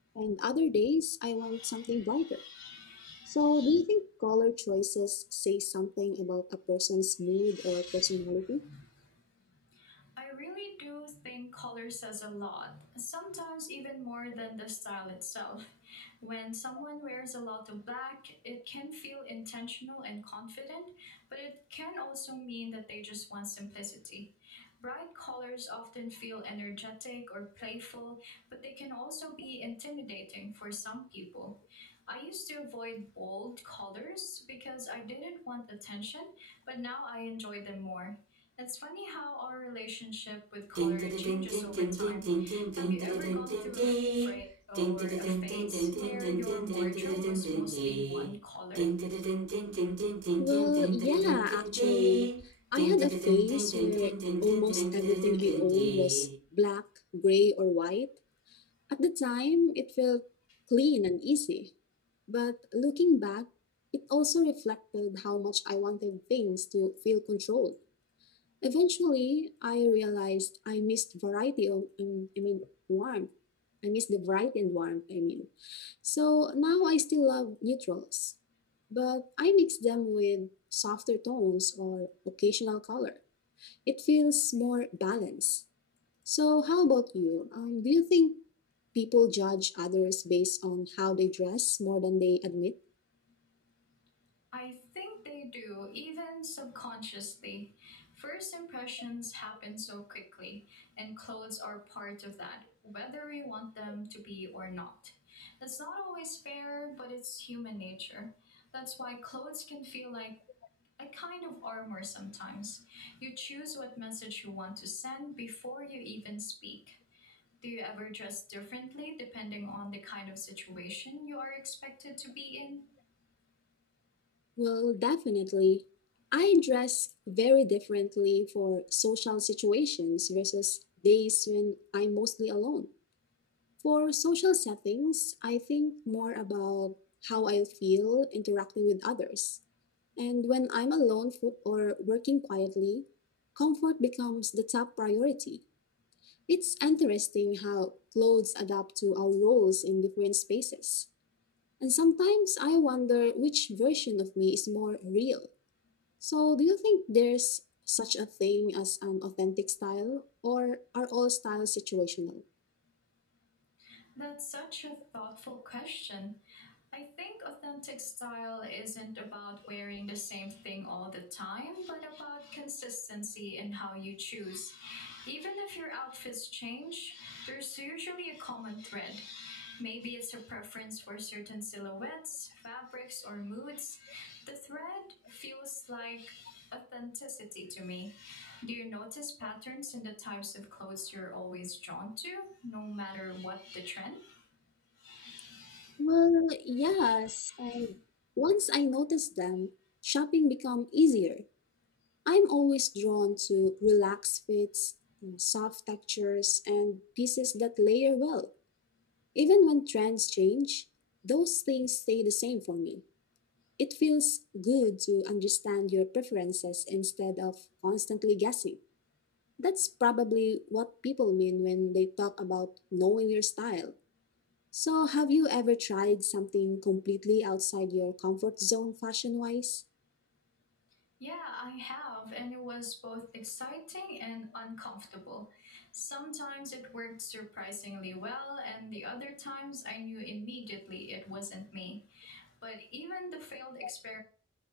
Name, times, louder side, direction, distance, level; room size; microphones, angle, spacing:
voice 1, 0.2-2.4 3.3-8.6 50.4-52.3 52.7-54.1 54.4-56.3 56.5-56.8 57.1-58.1 58.9-60.2 60.7-61.7 62.3-63.5 64.1-67.7 68.6-73.3 73.8-78.3 78.9-82.1 82.4-83.1 83.6-85.6 86.3-88.4 89.0-92.7 124.6-125.8 126.3-130.8 131.0-132.9 133.8-136.9 137.2-139.6 140.2-143.0 143.6-145.6 146.5-151.0 151.8-155.4 156.2-157.6 157.9-162.4 196.0-198.0 198.4-199.7 200.0-201.4 202.3-204.9 205.2-208.5 209.4-210.8 211.2-213.0 213.8-217.5 217.8-218.8 219.6-223.9 224.7-229.8, left 6 dB, 55° left, 0.3 m, -29 dB
voice 2, 1.4-3.8 7.3-8.8 9.7-38.1 38.6-48.9 94.5-110.3 111.0-122.8 163.8-194.4 195.0-196.0 196.8-198.0 231.2-244.2, left 2 dB, 90° left, 3.3 m, -43 dB
sound 1, 40.7-44.4 44.7-48.4 48.7-52.4 52.7-56.4, right 3 dB, 65° right, 0.8 m, -33 dB
11.5 x 5.1 x 3.8 m
head